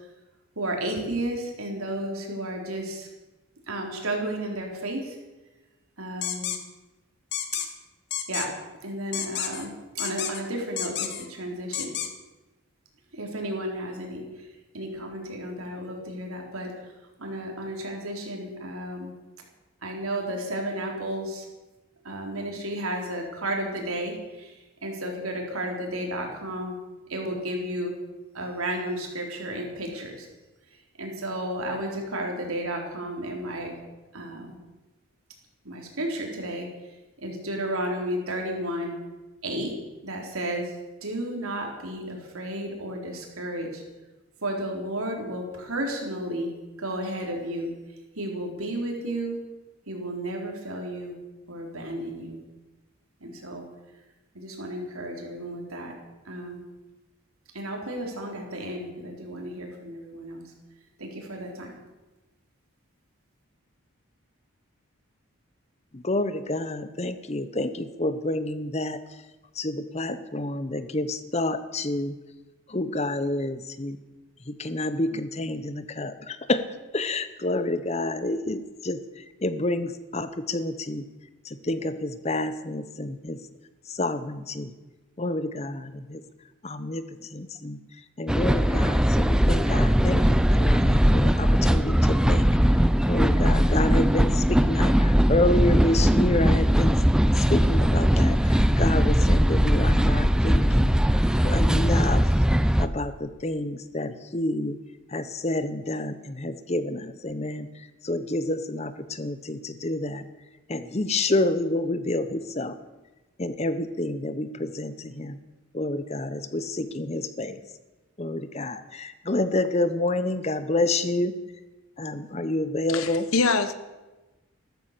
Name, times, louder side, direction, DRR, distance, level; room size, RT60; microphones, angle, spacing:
voice 1, 0.6-3.1 3.7-5.2 6.0-6.5 8.3-8.5 8.8-11.9 13.1-14.5 14.7-16.9 17.2-19.1 19.8-21.5 22.0-24.5 24.8-26.8 27.1-28.0 28.3-30.3 31.0-33.7 34.1-34.6 35.6-36.7 37.2-39.0 39.4-39.7 40.0-40.8 41.0-43.8 44.4-46.5 46.8-47.7 48.2-49.4 49.9-51.2 51.5-52.4 53.2-53.6 54.3-55.9 56.3-56.6 57.5-60.4 61.0-61.8, right 1 dB, 80° right, 1 dB, 3.8 m, -32 dB
sound 1, 6.2-6.6 7.3-7.7 8.1-8.5 9.1-9.7 10.0-10.4 10.8-11.3 11.7-12.1, left 10 dB, 50° left, 1.4 m, -30 dB
voice 2, 65.9-69.3 69.5-72.2 72.7-74.0 74.4-76.6 76.9-81.1 81.4-83.4 83.8-84.7 85.2-86.2 86.6-92.8 93.1-97.0 97.3-101.0 101.4-102.3 102.8-104.8 105.1-110.2 110.7-112.8 113.4-115.4 115.7-117.6 118.2-121.3 122.0-123.3, left 2 dB, 30° left, 12 dB, 0.8 m, -29 dB
sound 2, 88.3-102.9, equal, 5° right, 0.4 m, -20 dB
voice 3, 122.9-123.7, left 4 dB, 75° left, 12 dB, 1.1 m, -24 dB
14.5 x 13.5 x 6.7 m, 1.1 s
head